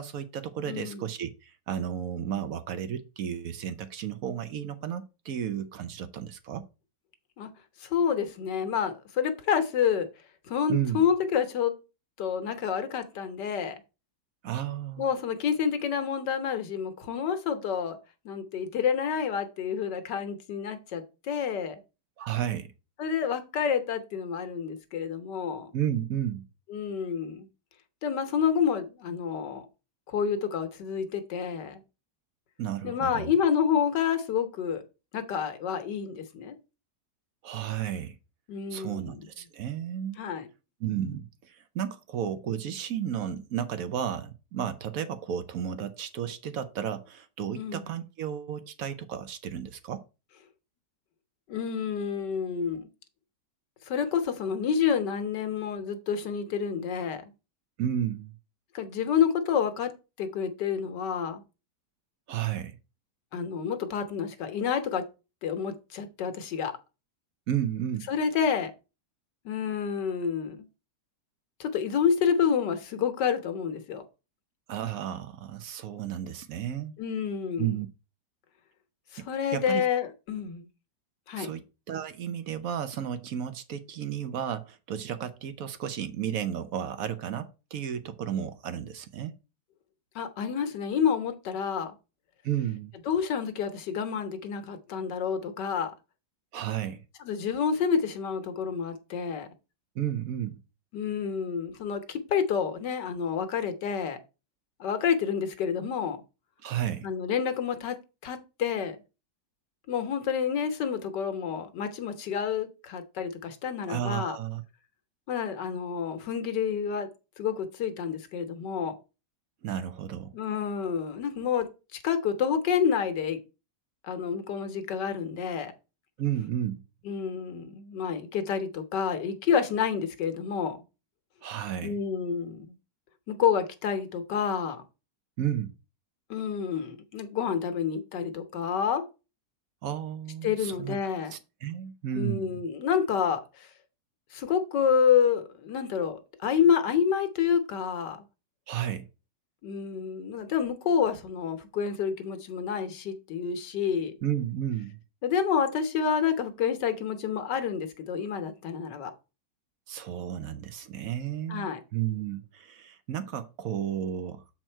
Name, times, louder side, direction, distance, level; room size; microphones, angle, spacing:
voice 1, 0.0-6.6 10.7-11.1 14.4-15.1 22.2-22.7 25.7-26.4 32.6-33.3 37.4-38.2 38.7-40.2 40.8-50.0 57.8-58.3 62.3-62.8 67.5-68.1 74.7-76.9 77.6-77.9 79.2-79.3 79.5-79.8 81.4-89.4 92.4-92.9 96.5-97.0 99.9-100.6 106.6-107.1 113.9-114.6 119.6-120.3 126.2-126.8 131.4-131.9 135.4-135.7 139.8-141.0 141.3-142.6 148.7-149.1 154.2-155.0 159.9-164.4, right 10 dB, 60° right, 1.1 m, -33 dB
voice 2, 0.7-1.0 7.4-7.5 7.8-10.1 10.5-11.8 12.2-13.8 15.0-18.0 18.3-21.8 23.0-25.7 26.7-27.5 28.0-29.7 30.1-31.8 32.8-34.8 35.1-36.6 38.5-39.3 40.2-40.5 47.5-47.9 51.5-52.9 53.9-57.2 58.7-59.9 60.2-61.4 63.3-65.0 65.4-66.7 68.1-68.7 69.5-70.7 71.6-74.0 77.0-77.7 79.1-80.7 81.3-81.5 90.2-91.9 93.1-95.9 97.2-99.5 100.9-104.2 104.8-106.2 107.0-108.0 108.2-109.0 109.9-114.4 115.3-117.1 117.4-119.0 120.3-123.4 124.0-125.7 127.1-130.8 131.8-132.7 133.3-134.8 136.3-139.0 140.4-141.3 142.1-143.7 144.3-148.2 149.6-154.1 155.2-159.1 161.5-161.8, left 7 dB, 75° left, 1.6 m, -28 dB
7.4 x 4.5 x 4.4 m
omnidirectional pair, 1.9 m